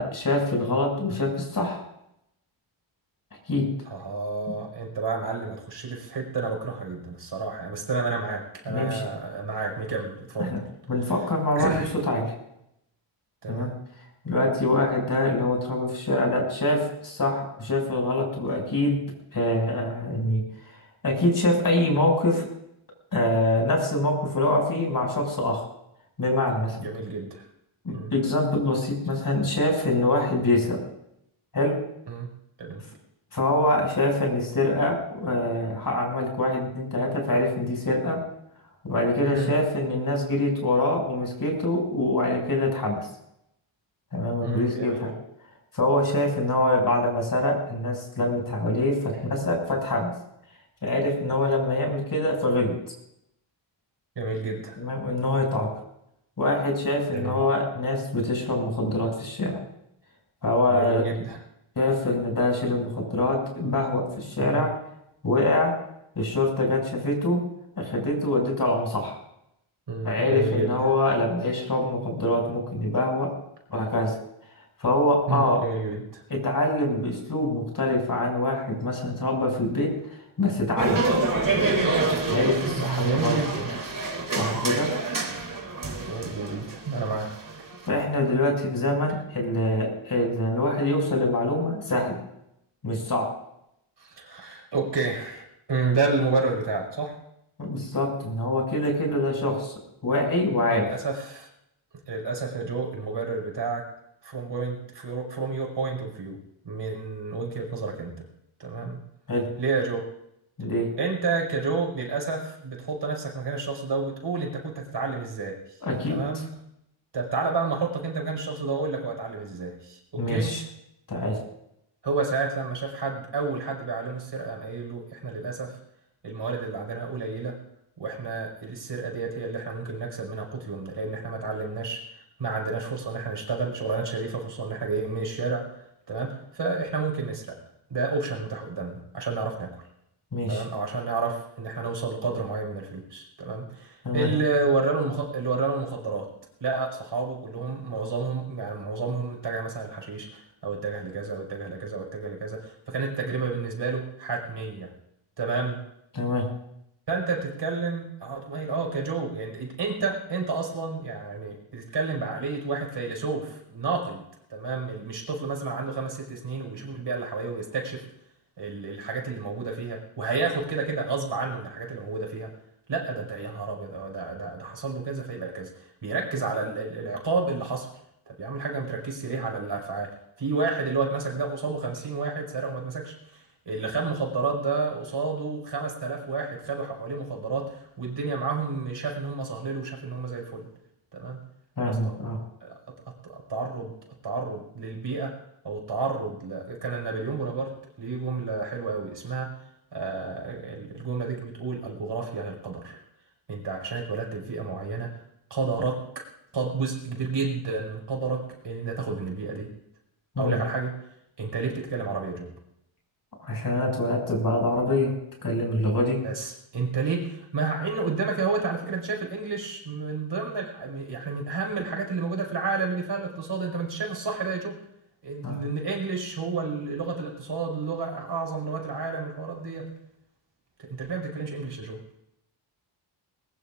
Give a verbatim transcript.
شاف الغلط وشاف الصح. اكيد. اه انت بقى يا معلم هتخش لي في حته انا بكرهها جدا الصراحه يعني، بس تمام انا معاك، ماشي. انا معاك نكمل اتفضل. احنا بنفكر مع بعض بصوت عالي. تمام. تمام. دلوقتي واحد ده اللي هو اتربى في الشارع ده شاف الصح وشاف الغلط، وأكيد آه يعني أكيد شاف أي موقف آه نفس الموقف اللي وقع فيه مع شخص آخر. بمعنى مثلا جميل جدا. مم. إكزامبل بسيط، مثلا شاف إن واحد بيسرق. حلو. مم. تمام. فهو شاف إن السرقة آه حقق ملك واحد اتنين تلاتة، فعرف إن دي سرقة، وبعد كده مم. شاف إن الناس جريت وراه ومسكته وبعد كده اتحبس. تمام. مم. البوليس جه جميل. يتحبس. فهو شاف إن هو بعد ما سرق الناس لمت حواليه فاتمسك فاتحبس، فعرف إن هو لما يعمل كده فغلط. جميل جدا. تمام. إن هو يتعاقب. واحد شاف إن تمام. هو ناس بتشرب مخدرات في الشارع، فهو جميل جدا. شاف إن ده شرب مخدرات، بهوأ في الشارع، وقع، الشرطة جت شافته أخدته ودته على مصحة، مم. فعرف جميل إن جدا. هو لما يشرب مخدرات ممكن يبهوأ وهكذا. فهو مم. آه جميل جدا. اتعلم بأسلوب مختلف عن واحد مثلا اتربى في البيت، بس اتعلم عرف الصح من الغلط وهكذا. جميل جدا. انا معاك. فإحنا دلوقتي في زمن إن إن الواحد يوصل لمعلومة سهل مش صعب. اوكي. مم. ده المبرر بتاعك صح؟ بالظبط، إن هو كده كده ده شخص واعي وعارف. للأسف للأسف يا جو المبرر بتاعك from point from your point of view من وجهة نظرك أنت. تمام. حلو. ليه يا جو؟ ليه؟ أنت كجو للأسف بتحط نفسك مكان الشخص ده وبتقول أنت كنت هتتعلم إزاي. أكيد. تمام. طب تعالى بقى أما أحطك أنت مكان الشخص ده وأقول لك هو هتتعلم إزاي. أوكي. ماشي. تعال. هو ساعات لما شاف حد أول حد بيعلمه السرقة قام قايل له إحنا للأسف الموارد اللي عندنا قليلة، واحنا السرقه ديت هي اللي احنا ممكن نكسب منها قوت يومنا، لان احنا ما اتعلمناش، ما عندناش فرصه ان احنا نشتغل شغلانات شريفه، خصوصا ان احنا جايين من الشارع. تمام. فاحنا ممكن نسرق، ده اوبشن متاح قدامنا عشان نعرف ناكل. تمام. ماشي. او عشان نعرف ان احنا نوصل لقدر معين من الفلوس. تمام. تمام. اللي وراله المخد... اللي وراله المخدرات لقى صحابه كلهم معظمهم يعني معظمهم اتجه مثلا للحشيش او اتجه لكذا او اتجه لكذا او اتجه لكذا، فكانت التجربه بالنسبه له حتميه. تمام. تمام. فانت بتتكلم اه اه كجو يعني انت انت اصلا يعني بتتكلم بعقليه واحد فيلسوف ناقد. تمام. مش طفل مثلا عنده خمس ست سنين وبيشوف البيئه اللي حواليه وبيستكشف ال- الحاجات اللي موجوده فيها وهياخد كده كده غصب عنه من الحاجات اللي موجوده فيها. لا ده انت يا نهار ابيض ده ده ده ده حصل له كذا فيبقى كذا، بيركز على ال- ال- العقاب اللي حصل. طب يا عم الحاجه ما تركزش ليه على الافعال؟ في واحد اللي هو اتمسك ده قصاده خمسين واحد سرق وما اتمسكش، اللي خد مخدرات ده قصاده خمس آلاف واحد خدوا حواليه مخدرات والدنيا معاهم، شاف ان هم صهللوا وشاف ان هم زي الفل. تمام. يا اسطى فاهمك. اه. الت- الت- التعرض التعرض للبيئه او التعرض ل... كان نابليون بونابرت ليه جمله حلوه قوي اسمها آه الجمله دي بتقول الجغرافيا هي القدر. انت عشان اتولدت في بيئه معينه قدرك قد جزء كبير جدا من قدرك ان انت تاخد من البيئه دي. اقول لك على مم. حاجه، انت ليه بتتكلم عربي يا جو؟ عشان أنا اتولدت في بلد عربية بتكلم اللغة دي. بس انت ليه مع ان قدامك اهوت على فكره انت شايف الانجليش من ضمن الح... يعني من اهم الحاجات اللي موجوده في العالم اللي فيها الاقتصاد، انت ما انت شايف الصح ده يا جو؟ ان آه. إن الانجليش هو لغه الاقتصاد، لغه اعظم لغات العالم، الحوارات دي. انت ليه ما بتتكلمش انجليش يا جو؟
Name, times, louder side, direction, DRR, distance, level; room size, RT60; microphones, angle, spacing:
voice 1, 0.0-1.8 3.5-3.6 8.7-9.0 10.4-10.6 10.9-12.3 13.5-13.7 14.2-19.0 19.3-20.4 21.0-22.4 23.1-25.6 26.2-26.9 27.8-30.8 31.5-31.8 33.3-38.2 38.8-43.0 44.1-45.1 45.7-50.1 50.8-52.7 54.8-55.7 56.4-59.6 60.4-61.0 61.8-64.7 65.2-65.7 66.2-67.4 67.8-69.2 70.0-73.3 73.7-74.2 74.8-75.6 76.3-79.9 80.4-81.0 82.2-83.4 84.4-84.9 87.9-92.2 92.8-93.3 97.6-99.7 100.0-100.8 109.3-109.4 110.6-110.9 115.8-116.2 120.2-120.6 121.1-121.4 140.3-140.6 144.0-144.3 156.1-156.5 191.8-192.4 210.4-210.6 213.4-215.1 215.4-216.2 225.4-225.6, left 1 dB, 45° left, 1 dB, 6.2 m, -24 dB
voice 2, 3.8-10.5 11.5-11.9 13.4-13.7 26.7-27.4 27.9-28.1 32.1-32.3 32.6-32.8 39.3-39.5 44.4-45.0 54.1-54.8 57.1-57.4 60.7-61.4 64.4-64.7 69.9-70.9 73.7-73.8 75.3-76.2 82.6-83.7 84.4-84.7 86.0-87.3 87.6-87.7 94.0-97.2 100.7-101.5 102.1-103.9 104.2-106.4 106.6-108.2 108.6-109.0 109.6-110.0 111.0-115.8 116.1-116.5 117.1-120.6 122.0-125.8 126.2-127.5 128.0-137.6 137.9-139.8 140.5-146.3 146.6-154.9 155.4-155.8 157.1-164.2 164.5-168.1 168.6-172.5 172.9-177.9 178.3-180.1 180.4-190.7 191.1-191.4 191.9-192.2 192.6-192.7 193.2-193.9 194.2-195.3 195.6-197.7 198.0-199.5 199.9-203.0 203.5-205.1 205.5-206.2 206.5-209.7 210.4-210.9 211.4-212.5 216.2-224.8 225.2-229.9 230.8-232.0, right 4 dB, 55° right, 1 dB, 5.2 m, -30 dB
sound 1, 80.8-87.9, right 3 dB, 40° right, 3.1 m, -27 dB
22.0 x 21.5 x 2.5 m, 0.77 s
wide cardioid pair, 115°, 49 cm